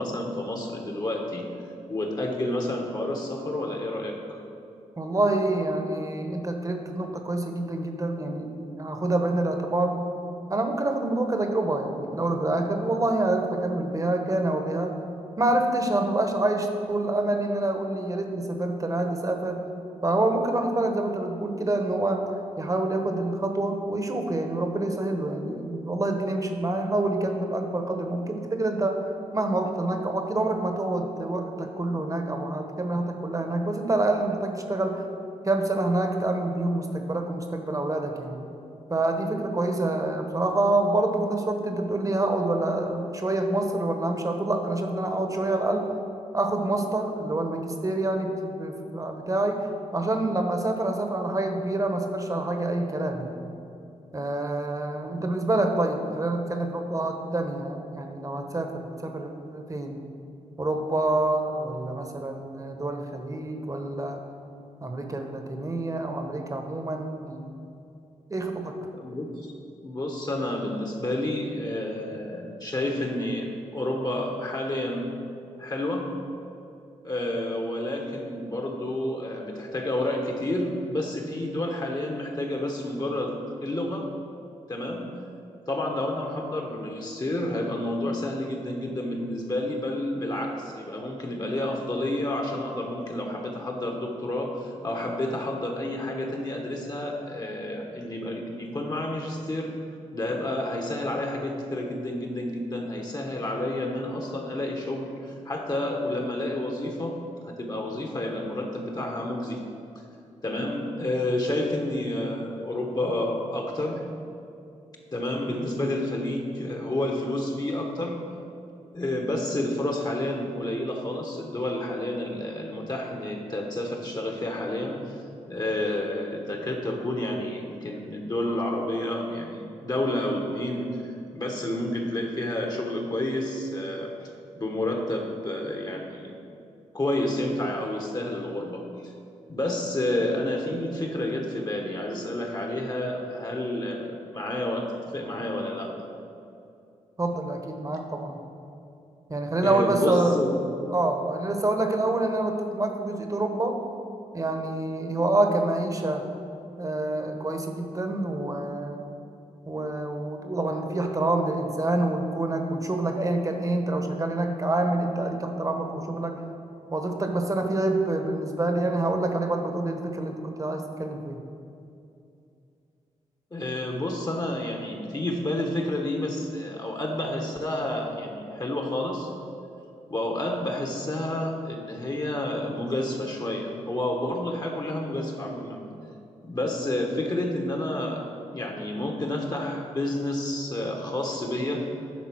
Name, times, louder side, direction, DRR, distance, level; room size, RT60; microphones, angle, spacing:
voice 1, 0.0-1.5 1.9-4.4 68.9-69.5 69.8-75.1 75.6-76.1 77.0-84.1 84.7-85.1 85.7-99.7 100.1-107.1 107.4-109.6 110.4-114.0 115.1-118.2 118.9-125.2 125.5-134.3 134.5-136.3 136.9-139.1 139.5-144.9 145.1-145.9 149.6-150.6 173.5-179.3 180.1-185.9 186.4-188.2 188.5-191.8, left 1 dB, 30° left, 1 dB, 1.2 m, -30 dB
voice 2, 5.0-10.0 10.5-15.0 15.4-19.6 20.0-29.0 29.3-35.0 35.4-38.4 38.9-45.9 46.3-49.7 49.9-53.4 54.1-60.1 60.6-64.2 64.8-67.5 68.3-68.7 147.2-148.4 149.3-150.4 150.9-153.8 154.3-156.2 156.8-159.1 159.7-166.4 166.9-171.4, right 2 dB, 25° right, 4 dB, 1.1 m, -27 dB
10.5 x 3.9 x 6.1 m, 2.6 s
cardioid pair, 60°, 13 cm